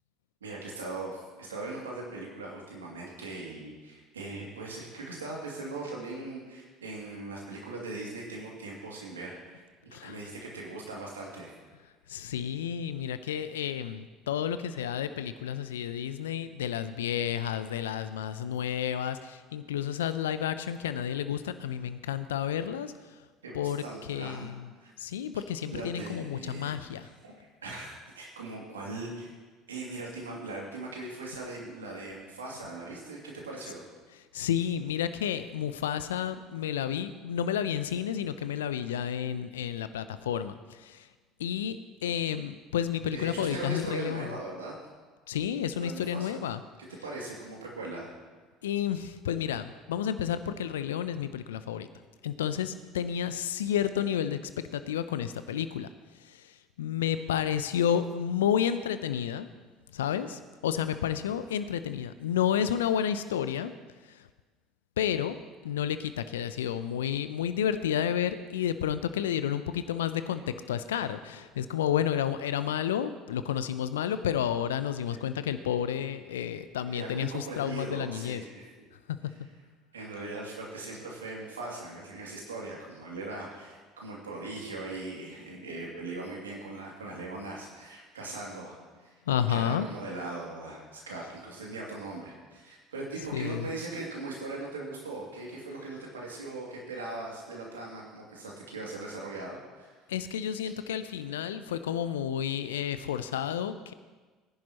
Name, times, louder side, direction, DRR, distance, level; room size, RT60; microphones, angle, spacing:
voice 1, 0.4-11.5 23.4-24.5 24.8-24.9 25.7-26.7 27.2-29.3 29.7-33.8 43.1-44.7 45.8-46.4 47.0-48.1 75.1-75.2 76.9-78.7 79.9-89.1 89.5-99.9, right 2 dB, 85° right, -2 dB, 2.6 m, -40 dB
voice 2, 12.1-23.3 23.5-23.8 24.1-24.7 25.0-27.1 34.3-41.1 41.4-44.3 45.3-46.6 48.6-51.9 52.2-55.9 56.1-59.5 59.9-63.7 64.0-64.3 65.0-78.4 78.9-79.3 89.3-89.9 93.3-93.7 100.1-103.9, left 9 dB, 80° left, 12 dB, 0.5 m, -31 dB
19.5 x 10.5 x 3.0 m, 1.4 s
figure-of-eight pair, 65°, 0 cm